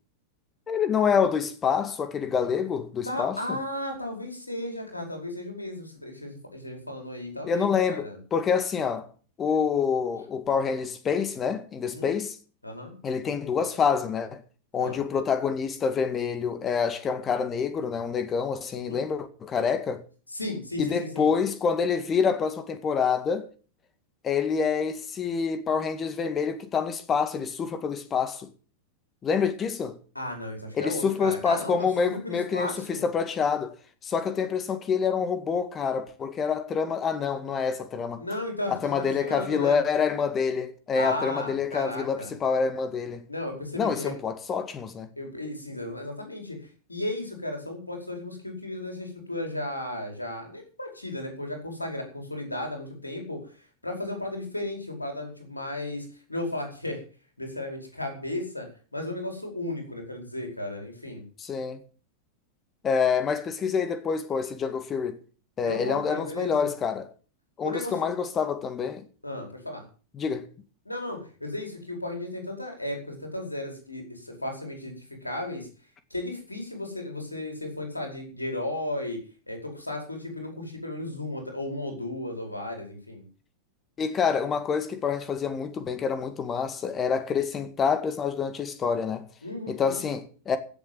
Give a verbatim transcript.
Ele não é o do espaço, aquele galego do Tá, espaço? ah, talvez seja, cara. Talvez seja o mesmo. Se deixa eu falando aí. Eu não Talvez, lembro, cara. porque assim, ó, o, o Power Rangers Space, né, In the Uhum. Space, Aham. ele tem duas fases, né? Onde o protagonista vermelho é, acho que é um cara negro, né? Um negão, assim, lembra? O careca? Sim, sim, E sim, sim, sim. depois, quando ele vira a próxima temporada, ele é esse Power Rangers vermelho que tá no espaço, ele surfa pelo espaço. Lembra disso? Ah, não, isso acho que é Ele outro, surfa pelo cara. espaço Caramba, ele como surfa meio, pelo meio que nem o espaço? surfista prateado. Só que eu tenho a impressão que ele era um robô, cara, porque era a trama. Ah, não, não é essa a trama. Não, então, é A porque eu trama dele é que a pensei, vilã né? era a irmã dele. É, a trama dele Ah, é que a vilã caraca. principal era a irmã dele. Não, eu Não, percebi esse é um que. plot ótimos, né? Eu, e- sim, exatamente. E é isso, cara. São plots ótimos que utilizam essa estrutura já, já, nem batida, né? Pô, já consagra, consolidada há muito tempo, pra fazer uma parada diferente, uma parada tipo, mais. Não vou falar que é necessariamente cabeça, mas é um negócio único, né? Quero dizer, cara. Enfim. Sim. É, mas pesquisa aí depois, pô, esse Jungle Fury. É, Não, ele é vou um, era um ver, dos melhores, beleza. cara. Um O dos que eu mais negócio. gostava também. Ah, pode falar. Diga. Não, não, eu sei isso, que o Power Rangers tem tanta épocas, tantas eras que são facilmente identificáveis, que é difícil você, você ser fã, sabe, de, de herói, é, tokusatsu, tipo, e não curtir pelo menos uma, ou uma ou duas, ou várias, enfim. E, cara, uma coisa que Power Rangers fazia muito bem, que era muito massa, era acrescentar personagens durante a história, né? Uhum, Então, uhum. assim.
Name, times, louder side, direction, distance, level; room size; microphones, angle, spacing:
voice 1, 0.7-3.4 7.4-9.1 9.4-12.4 13.0-14.4 14.7-20.0 20.8-23.5 24.2-28.5 29.2-30.0 30.7-33.7 34.0-38.2 38.7-43.3 43.8-45.1 61.4-61.8 62.8-65.2 65.6-67.1 67.6-69.0 70.1-70.5 84.0-89.3 89.7-90.6, left 6 dB, 25° left, 2.0 m, -27 dB
voice 2, 3.0-8.2 11.8-12.1 12.6-12.9 14.8-15.0 18.7-19.0 20.3-21.3 30.1-33.0 38.2-39.8 40.9-42.3 43.3-44.1 45.2-53.6 53.8-57.0 57.4-61.2 65.6-66.7 67.6-68.1 69.2-69.8 70.8-75.7 76.1-79.2 79.5-83.2 89.4-90.0, left 1 dB, 85° left, 4.9 m, -35 dB
15.5 x 7.6 x 7.6 m
figure-of-eight pair, 90°, 0 cm